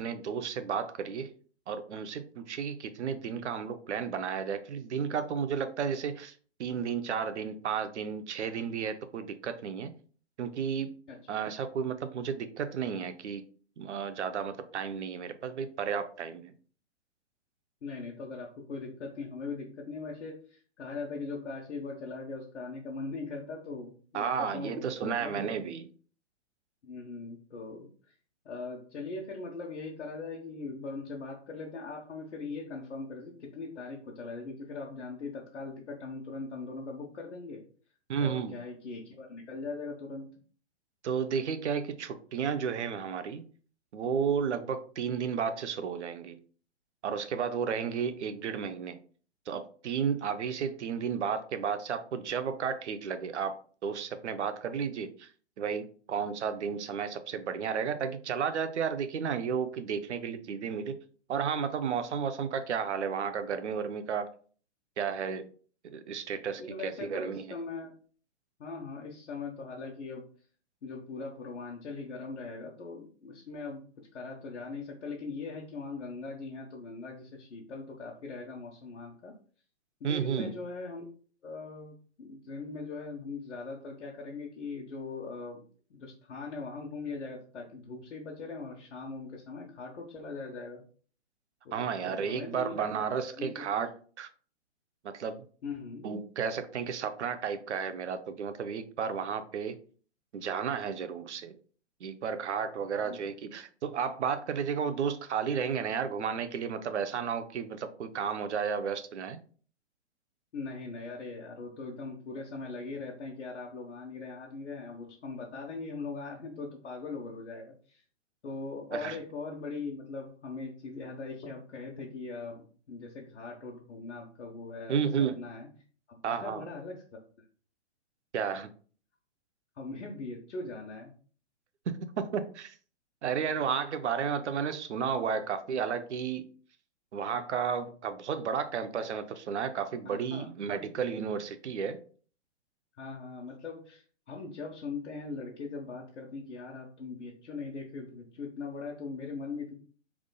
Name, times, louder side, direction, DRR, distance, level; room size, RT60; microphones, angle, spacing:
voice 1, 0.0-1.3 1.7-6.3 6.6-9.9 10.4-11.0 11.3-13.4 13.8-16.5 24.1-25.9 38.1-38.6 41.0-43.4 43.9-46.4 47.0-49.0 49.5-53.6 53.8-55.3 55.6-61.0 61.3-64.3 65.0-65.5 65.8-67.4 80.0-80.5 91.7-93.9 94.2-94.3 95.0-95.4 96.0-99.8 100.3-101.6 102.0-109.4 118.9-119.2 124.9-125.4 126.2-126.7 128.3-128.7 131.9-132.7 133.2-136.4 137.1-142.0, right 7 dB, 75° right, 10 dB, 0.7 m, -33 dB
voice 2, 17.8-25.5 26.8-28.1 28.4-37.6 38.2-40.3 66.6-67.9 68.6-70.3 70.8-79.3 80.0-81.1 81.4-85.6 85.9-90.8 91.6-91.9 92.3-92.8 93.4-93.5 95.6-96.0 103.0-103.2 110.5-118.0 118.4-125.0 125.3-125.7 126.1-127.5 129.8-131.1 140.0-140.5 140.8-141.0 143.0-149.7, left 3 dB, 75° left, -2 dB, 1.1 m, -40 dB
5.0 x 3.6 x 2.3 m, 0.42 s
hypercardioid pair, 145°, 35 cm